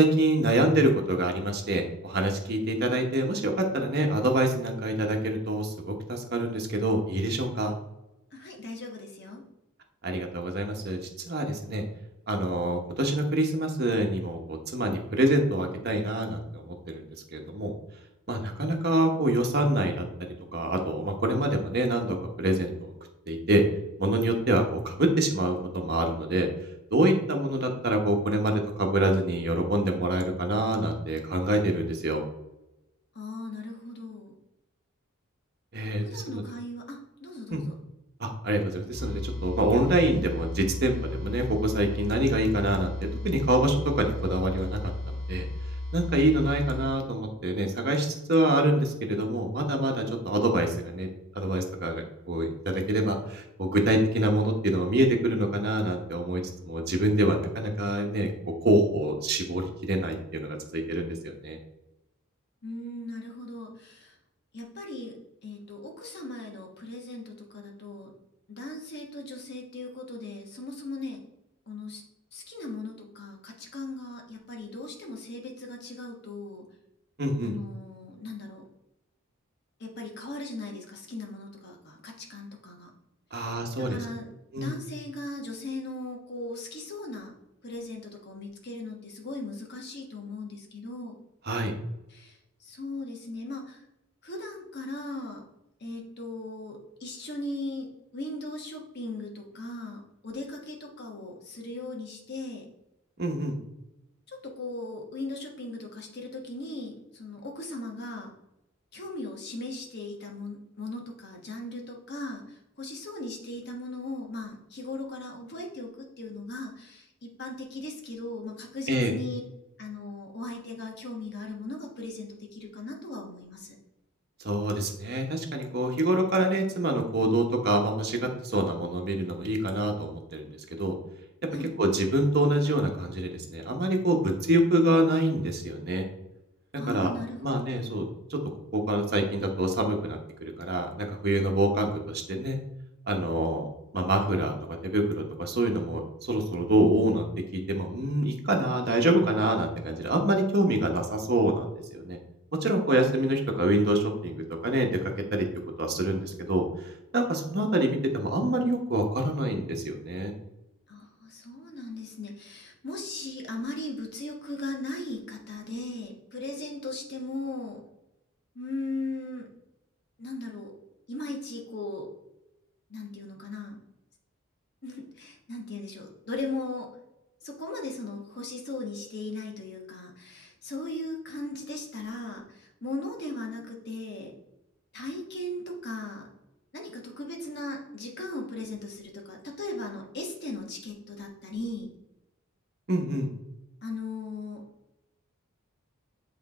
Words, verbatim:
最近悩んでることがありまして、お話聞いていただいて、もしよかったらね、アドバイスなんかいただけるとすごく助かるんですけど、いいでしょうか？はい、大丈夫ですよ。ありがとうございます。実はですね、あの、今年のクリスマスにもこう妻にプレゼントをあげたいななんて思ってるんですけれども、まあ、なかなかこう予算内だったりとか、あと、まあ、これまでもね、何度かプレゼントを送っていて、ものによってはこう被ってしまうこともあるので、どういったものだったらこうこれまでと被らずに喜んでもらえるかななんて考えてるんですよ。ああ、なるほど。ええ、普段ですのでの会話あ、どうぞどうん。うぞ。あ、ありがとうございます。ですのでちょっと、まあ、オンラインでも実店舗でもね、ここ最近何がいいかななんて、特に買う場所とかにこだわりはなかったので、なんかいいのないかなと思ってね、探しつつはあるんですけれども、まだまだちょっとアドバイスがね、アドバイスとかがこういただければ、こう具体的なものっていうのも見えてくるのかななんて思いつつも、自分ではなかなかね、こう候補を絞りきれないっていうのが続いてるんですよね。うーん、なるほど。やっぱり、えっと、奥様へのプレゼントとかだと、男性と女性っていうことで、そもそもね、このし好きなものとか価値観がやっぱりどうしても性別が違うと、あうんうん。の、なんだろう、やっぱり変わるじゃないですか、好きなものとかが、価値観とかが。ああ、そうですよだから、ね。うん。男性が女性のこう好きそうなプレゼントとかを見つけるのってすごい難しいと思うんですけど、はい。そうですね、まあ、普段から、えっと、一緒にウィンドウショッピングとか、お出かけとかをするようにして、うんうん。ちょっとこう、ウィンドウショッピングとかしてる時に、その奥様が興味を示していたもんものとか、ジャンルとか、欲しそうにしていたものを、まあ、日頃から覚えておくっていうのが一般的ですけど、まあ、確ええ。実に、あの、お相手が興味があるものがプレゼントできるかなとは思います。そうですね。確かにこう日頃からね、妻の行動とか、まあ、欲しがってそうなものを見るのもいいかなと思ってるんですけど、やっぱはい。結構自分と同じような感じでですね、あまりこう物欲がないんですよね。だかああ、ら、なるほど。まあね、そう、ちょっとここから最近だと寒くなってくるから、なんか冬の防寒具としてね、あの、まあ、マフラーとか手袋とかそういうのもそろそろどうなんて聞いても、うーん、いいかな、大丈夫かななんて感じで、あんまり興味がなさそうなんですよね。もちろんこう休みの日とかウィンドウショッピングとかね、出かけたりっていうことはするんですけど、なんかそのあたり見ててもあんまりよくわからないんですよね。ああ、そうなんですね。もしあまり物欲がない方で、プレゼントしても、うーん、なんだろう、いまいちこう、なんていうのかな、なんて言うんでしょう、どれもそこまでその欲しそうにしていないというか、そういう感じでしたら、物ではなくて、体験とか、何か特別な時間をプレゼントするとか、例えばあのエステのチケットだったり、うんうん。あの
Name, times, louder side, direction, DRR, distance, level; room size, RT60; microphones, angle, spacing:
voice 1, 0.0-7.7 10.0-11.0 11.3-11.8 12.3-17.0 17.3-17.7 18.3-20.0 20.5-22.9 23.3-23.6 24.0-26.5 26.9-32.2 35.7-36.4 37.5-37.6 38.2-42.9 43.2-44.9 45.3-45.4 45.9-51.1 51.3-58.3 58.6-61.6 77.2-77.5 83.3-84.0 84.5-84.8 91.5-91.7 103.2-103.6 118.9-119.1 124.4-130.9 131.8-136.0 136.9-137.1 137.4-138.0 138.3-138.4 138.7-142.6 143.1-143.7 143.9-144.5 144.9-146.0 146.3-147.3 147.7-152.2 152.6-155.0 155.3-155.5 155.8-156.6 157.1-160.3 192.9-193.3, right 1 dB, 50° right, 3 dB, 1.0 m, -26 dB
voice 2, 8.3-9.4 33.1-34.3 36.0-37.7 62.6-64.2 64.5-65.1 65.4-68.1 68.5-71.2 71.7-72.0 72.3-76.7 77.4-78.6 79.8-82.9 83.3-84.3 84.6-87.3 87.6-91.1 92.1-93.8 94.2-95.4 95.8-97.9 98.1-102.6 104.3-108.3 108.9-119.4 119.8-123.7 131.5-131.7 136.8-137.7 160.9-167.8 168.5-169.5 170.2-170.7 171.1-172.1 172.9-173.8 174.8-176.9 177.4-184.3 184.9-186.3 186.7-191.9 193.8-194.6, left 2 dB, 50° left, 1 dB, 1.3 m, -38 dB
sound 1, 38.9-46.9, left 1 dB, 35° left, 1.4 m, -34 dB
8.4 x 3.3 x 4.2 m, 0.91 s
head